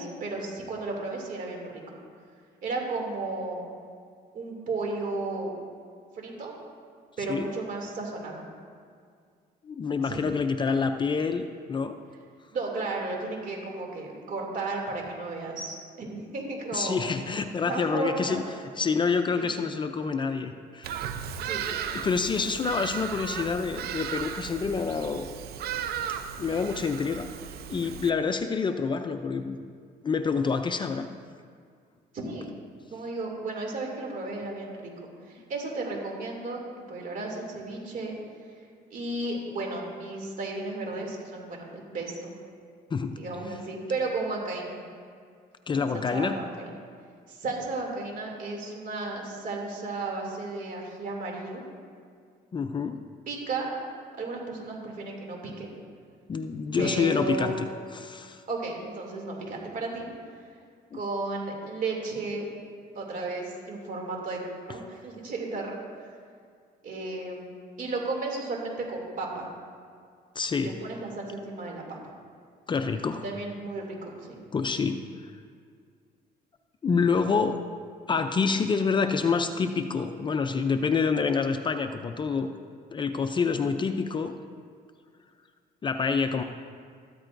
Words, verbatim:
pero sí cuando lo probé sí era bien rico. Era como un pollo frito, pero sí, mucho más sazonado. Me imagino que le quitarán la piel, ¿no? No, claro, lo tienen que como que cortar para que no veas. Sí, Como gracias, porque es que si, afuera. si no, yo creo que eso no se lo come nadie. Sí. Pero sí, eso es una, es una curiosidad de, de Perú que siempre me ha dado, me ha dado mucha intriga. Y la verdad es que he querido probarlo, porque me pregunto, ¿a qué sabrá? Sí, como digo, bueno, esa vez que lo probé era bien rico. Eso te recomiendo, pues lo harás el ceviche y bueno, mis tallarines verdes que son, bueno, el pesto, digamos así, pero con huancaína, ¿Qué es la salsa huancaína? huancaína. Salsa huancaína es una salsa a base de ají amarillo. Ujú. Pica, algunas personas prefieren que no pique, Yo soy de no picante. pero ok, entonces no picante para ti. Con leche, otra vez en formato de leche de tarro. Eh, y lo comes usualmente con papa. Y les pones la Sí, salsa encima de la papa. qué rico. Y también es muy rico, sí. Pues sí. Luego, aquí sí que es verdad que es más típico, bueno, sí, depende de dónde vengas de España, como todo. El cocido es muy típico, la paella como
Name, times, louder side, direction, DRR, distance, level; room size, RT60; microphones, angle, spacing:
voice 1, 0.0-1.8 2.6-3.7 4.3-5.6 6.2-6.5 7.2-8.5 10.0-10.2 12.5-17.0 17.6-18.4 19.3-19.5 21.5-21.7 32.1-32.5 32.9-34.9 35.3-36.6 36.9-38.1 38.9-42.3 43.2-44.8 45.7-46.7 47.3-51.6 53.3-53.9 54.2-55.7 56.8-57.6 58.5-60.1 60.9-62.4 62.9-64.4 64.6-66.1 66.8-69.5 70.6-72.0 73.2-74.4 83.5-83.7, right 3 dB, 50° right, -1 dB, 2.7 m, -34 dB
voice 2, 9.6-11.9 16.7-18.4 18.8-21.0 21.9-25.3 26.4-27.3 27.7-29.6 30.0-31.1 42.9-43.1 45.7-46.4 52.5-53.0 56.3-57.7 57.9-58.4 60.9-61.0 70.4-70.7 72.7-73.2 74.5-75.0 76.8-77.6 78.1-82.5 82.9-84.4 85.8-86.4, left 5 dB, 30° left, 7 dB, 0.5 m, -27 dB
Bird vocalization bird call bird song, 20.8-28.1, right 8 dB, 70° right, 0.6 m, -35 dB
13.5 x 13.5 x 2.6 m, 2.1 s
cardioid pair, 110°, 17 cm